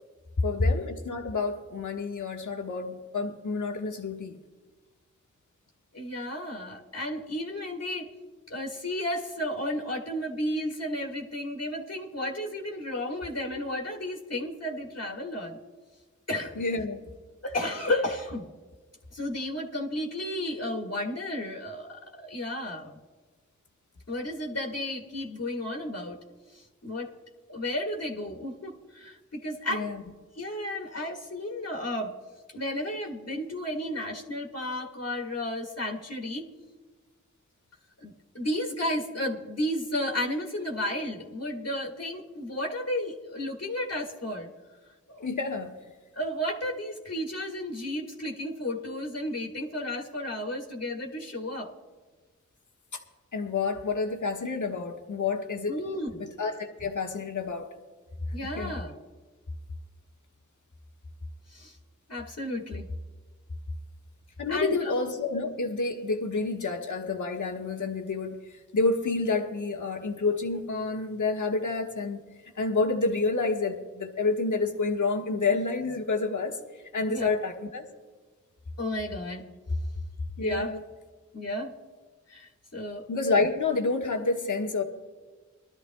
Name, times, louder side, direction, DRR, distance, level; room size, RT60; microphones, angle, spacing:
voice 1, 0.4-4.4 16.6-17.0 29.7-30.0 45.2-45.7 53.3-55.8 56.2-57.7 58.4-58.7 64.4-68.4 68.7-72.2 72.6-76.6 76.9-77.8 80.4-80.8 83.1-84.8, left 3 dB, 90° left, 2 dB, 1.4 m, -29 dB
voice 2, 5.9-8.1 8.5-15.6 16.3-16.5 17.4-18.4 19.1-23.0 24.1-26.2 26.5-27.1 27.5-29.9 30.4-32.2 32.5-36.5 38.0-44.5 45.1-45.3 46.1-51.7 55.7-56.2 56.8-56.9 58.3-59.0 61.5-61.8 62.1-62.9 64.5-64.9 77.1-77.4 78.8-79.5 80.4-80.8 81.3-81.7 82.3-83.1, left 1 dB, 60° left, -1 dB, 1.7 m, -33 dB
22.5 x 12.5 x 2.2 m, 1.4 s
wide cardioid pair, 50°, 30 cm